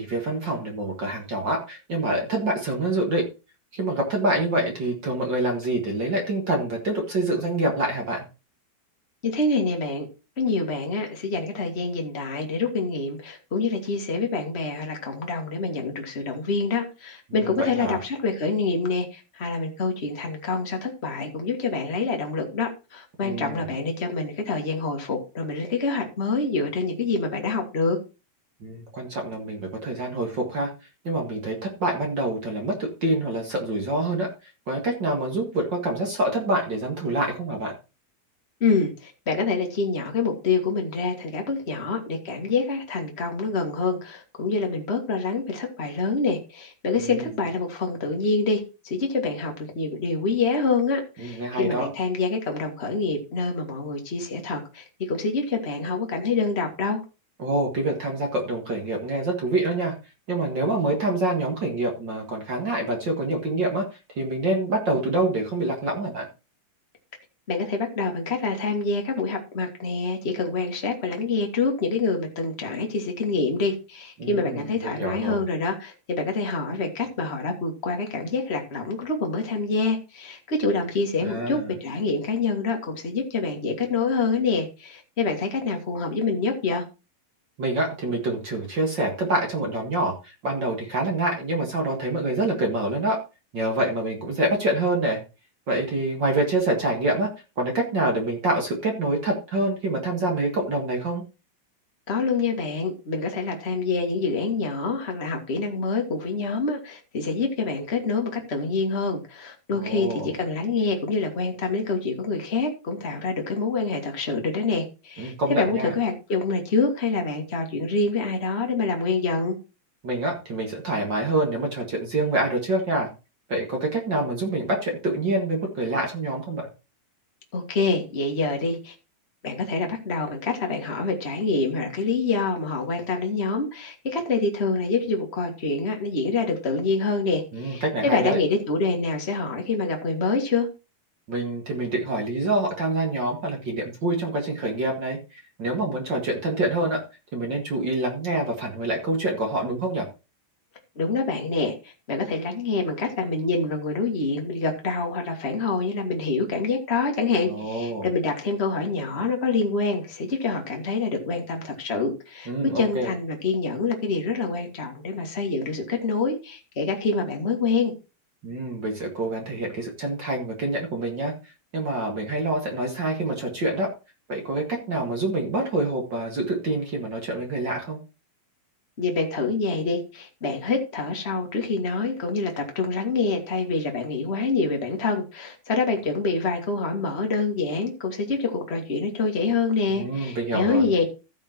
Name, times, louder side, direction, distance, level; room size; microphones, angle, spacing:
voice 1, 0.0-3.2 3.7-8.2 17.3-18.0 23.2-23.7 28.6-30.7 31.0-34.3 34.7-37.7 46.9-47.3 51.2-51.9 57.4-59.9 60.3-63.9 64.1-66.3 74.2-75.4 81.2-81.7 87.6-93.2 93.5-95.2 95.7-97.3 97.6-101.2 109.7-110.3 115.2-115.9 120.0-123.1 123.5-126.7 137.5-138.4 141.3-147.0 147.3-150.0 157.5-158.1 162.5-163.1 168.4-171.3 171.7-173.9 174.3-178.0 189.9-190.9, right 2 dB, 40° right, 1.7 m, -26 dB
voice 2, 9.2-10.1 10.4-28.0 38.6-57.0 67.5-86.8 102.1-119.6 127.5-128.9 129.4-140.7 150.9-162.5 162.7-167.9 179.0-191.0, left 4 dB, 35° left, 1.0 m, -26 dB
14.5 x 5.3 x 4.4 m
omnidirectional pair, 4.3 m